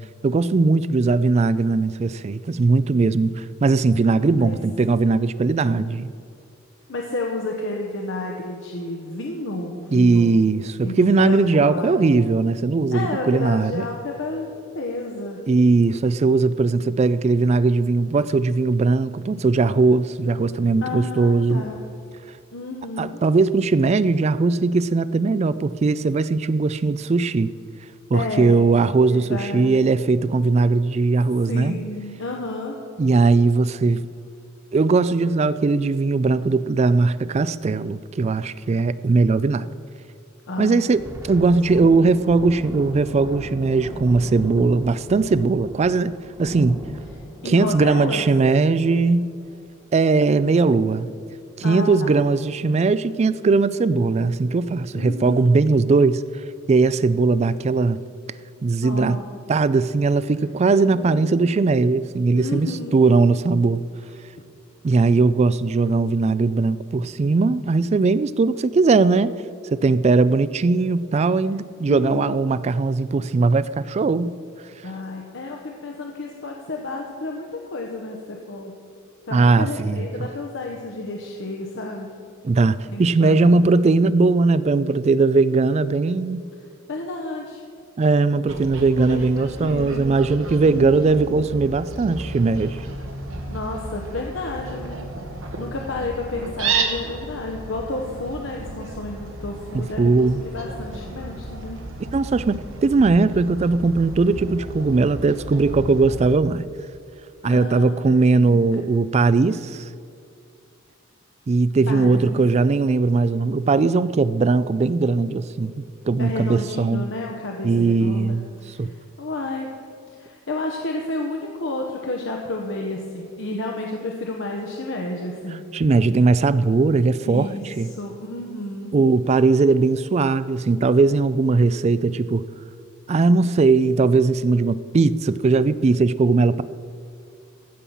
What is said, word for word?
Eu gosto muito de usar vinagre nas minhas receitas, muito mesmo. Mas assim, vinagre bom, você tem que pegar um vinagre de qualidade. Mas você usa aquele vinagre de vinho? Isso, é porque vinagre de álcool é horrível, né? Você não usa ele para É, o vinagre de culinária. álcool é para limpeza. Isso, aí você usa, por exemplo, você pega aquele vinagre de vinho, pode ser o de vinho branco, pode ser o de arroz, o de arroz também é muito Ah, gostoso. tá. Ah, Uhum. talvez para o shimeji, o de arroz fique sendo até melhor, porque você vai sentir um gostinho de sushi. Porque o É, arroz do sushi, ele é exatamente. feito com vinagre de arroz, né? Sim. Aham. E aí você. Eu gosto de usar aquele de vinho branco do- da marca Castelo, porque eu acho que é o melhor vinagre. Mas aí Ah, você, eu gosto de, eu refogo, o shi- eu refogo o shimeji com uma cebola, bastante cebola, quase, assim, e quinhentos gramas de rodelas? shimeji é meia lua. Ah, quinhentos tá. gramas de shimeji e quinhentos gramas de cebola, é assim que eu faço. Eu refogo bem os dois, e aí a cebola dá aquela Aham. desidratada, assim, ela fica quase na aparência do shimeji, assim, eles se Uhum. misturam no sabor. E aí eu gosto de jogar um vinagre branco por cima. Aí você vem e mistura o que você quiser, né? Você tempera bonitinho, tal, e jogar um, um macarrãozinho por cima vai ficar show. Ai, é, eu fico pensando que isso pode ser base para muita coisa, né? Se você for. Para muita Ah, receita, dá sim. para usar isso de recheio, sabe? Dá. E shimeji é uma Então, proteína boa, né? É uma proteína vegana bem. verdade. É uma proteína vegana bem gostosa. Imagino que vegano deve consumir bastante shimeji. Nossa, verdade. Nunca parei para pensar, mas é verdade. Igual tofu, né? Eles consomem muito tofu, deve Ufu. consumir bastante peixe também. E não só shimeji. Teve uma época que eu tava comprando todo tipo de cogumelo até descobrir qual que eu gostava mais. Aí eu tava Ah, comendo o Paris. E teve um outro que eu Paris. já nem lembro mais o nome. O Paris é um que é branco, bem grande, assim, com É um redondinho, cabeção. né? O cabeça redonda. Isso. Uai, eu acho que ele foi o único outro que eu já provei, assim. E realmente eu prefiro mais o shimeji, assim. Shimeji tem mais sabor, ele é forte. Isso. Uhum. O Paris, ele é bem suave, assim. Talvez em alguma receita, tipo... Ah, eu não sei. Talvez em cima de uma pizza, porque eu já vi pizza de cogumelo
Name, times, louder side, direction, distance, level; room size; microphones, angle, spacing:
voice 1, 0.2-6.1 9.9-13.9 15.5-21.6 23.0-27.5 28.1-31.8 33.0-34.0 34.7-39.7 40.6-46.8 47.4-49.3 49.9-51.1 51.6-56.2 56.7-58.0 58.6-59.2 59.5-63.8 64.8-69.3 69.7-74.4 79.3-80.3 82.4-86.5 88.0-92.8 99.7-100.4 102.1-106.7 107.4-109.9 111.5-117.1 117.6-118.5 118.8-118.9 125.7-127.5 127.8-127.9 128.9-132.4 133.1-136.6, right 3 dB, 30° right, 0.3 m, -19 dB
voice 2, 6.9-10.3 10.8-12.0 12.9-15.5 20.8-21.8 22.5-23.2 28.1-28.6 29.1-29.8 31.5-32.8 40.5-40.8 41.5-42.1 47.4-48.3 51.0-51.1 51.6-52.1 54.9-55.6 58.6-59.4 60.9-61.9 62.3-63.1 71.9-72.6 74.8-78.8 79.3-82.2 82.9-83.9 86.9-87.6 89.0-90.0 90.6-91.5 93.5-95.1 95.6-101.8 107.4-107.9 108.4-108.6 111.9-112.4 116.2-118.4 118.7-119.7 120.1-125.6 127.3-129.0, left 2 dB, 60° left, 0.9 m, -31 dB
Thunder, 40.8-49.9 50.2-50.4 50.8-51.0 51.7-52.1, equal, 15° right, 1.4 m, -38 dB
Fowl, 88.5-106.4, right 3 dB, 70° right, 1.3 m, -33 dB
15.5 x 5.6 x 7.0 m
head